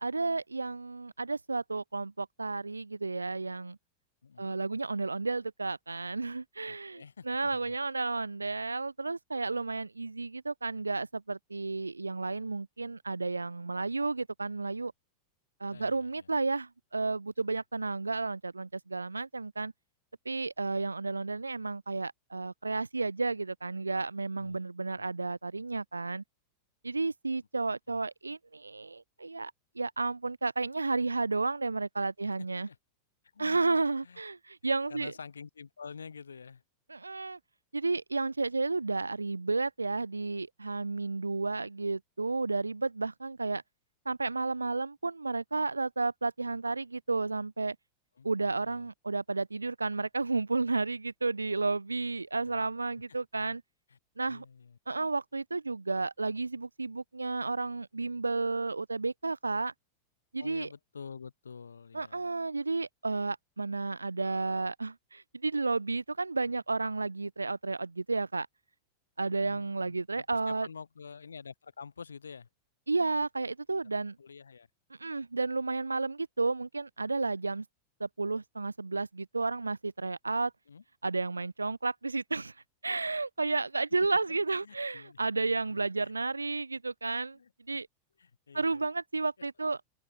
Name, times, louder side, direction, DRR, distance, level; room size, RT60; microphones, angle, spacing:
voice 1, 0.0-3.8 4.4-14.9 15.6-19.7 20.3-26.2 26.8-32.7 33.4-35.1 36.9-37.4 37.7-43.6 44.1-47.8 48.2-53.6 54.2-54.5 54.9-59.7 60.3-60.7 61.9-68.5 69.2-70.7 72.9-74.2 75.0-77.6 78.0-80.5 81.0-82.5 82.8-87.4 87.7-87.9 88.5-89.8, right 3 dB, 80° right, 0.3 m, -32 dB
voice 2, 4.2-4.5 6.7-7.3 7.5-7.8 15.7-16.3 24.4-24.6 27.9-28.0 32.6-32.8 33.3-33.6 34.0-34.2 34.9-36.6 48.2-48.9 52.4-52.6 53.3-53.4 53.9-54.0 54.3-54.8 60.4-62.3 69.3-72.5 74.2-74.7 80.7-80.8 84.6-85.2 85.7-86.1 87.3-87.5 88.2-88.9, left 5 dB, 75° left, 3.2 m, -48 dB
open air
figure-of-eight pair, 90°, 0 cm